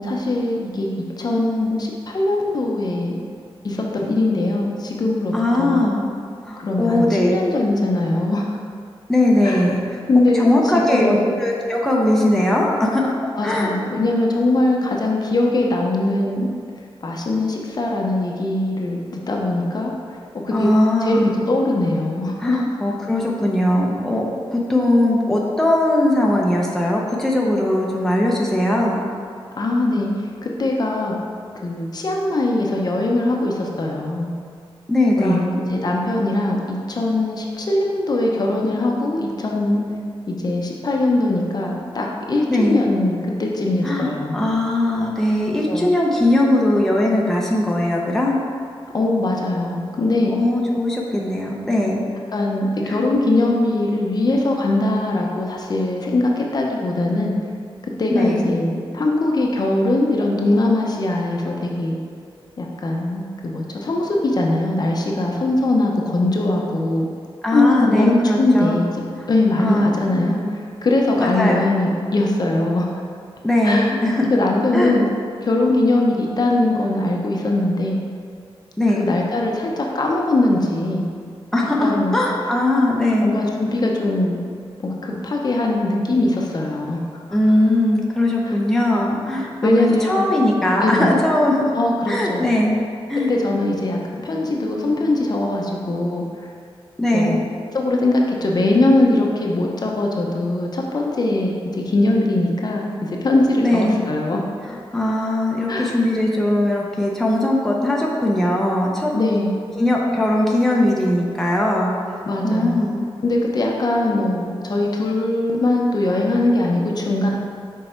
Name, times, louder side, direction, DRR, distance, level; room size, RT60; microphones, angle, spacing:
voice 1, 0.0-3.2 3.6-5.8 6.6-8.5 9.4-9.6 10.1-11.3 13.4-16.5 17.0-19.9 20.4-20.7 21.0-22.7 29.6-31.2 31.6-34.3 35.2-39.8 40.3-44.4 45.7-45.9 48.9-50.3 52.3-57.4 58.0-62.0 62.6-67.1 67.5-68.9 69.3-72.9 73.6-73.9 74.3-75.1 75.4-78.0 78.9-81.1 81.8-82.2 83.2-84.4 84.8-87.0 88.5-88.6 89.6-90.2 90.8-91.1 91.7-92.5 93.3-96.2 97.1-97.4 97.7-104.4 105.7-105.9 109.1-109.5 112.3-112.8 113.2-117.3, left 2 dB, 45° left, -1 dB, 0.7 m, -21 dB
voice 2, 5.3-6.0 6.4-7.3 9.1-10.0 10.3-13.1 13.4-13.7 20.5-21.4 22.4-29.0 34.9-35.4 42.5-42.8 43.8-48.4 50.2-52.1 52.9-53.0 58.1-58.5 67.4-68.9 69.6-69.9 71.2-71.7 73.4-74.3 74.7-75.0 78.8-79.1 81.5-83.3 87.3-91.6 92.1-92.8 93.1-93.3 97.0-97.4 103.6-104.0 104.7-109.1 109.8-111.9 112.4-113.0, left 1 dB, 5° left, -3 dB, 0.7 m, -19 dB
6.5 x 4.6 x 4.4 m, 2.2 s
wide cardioid pair, 170°, 10 cm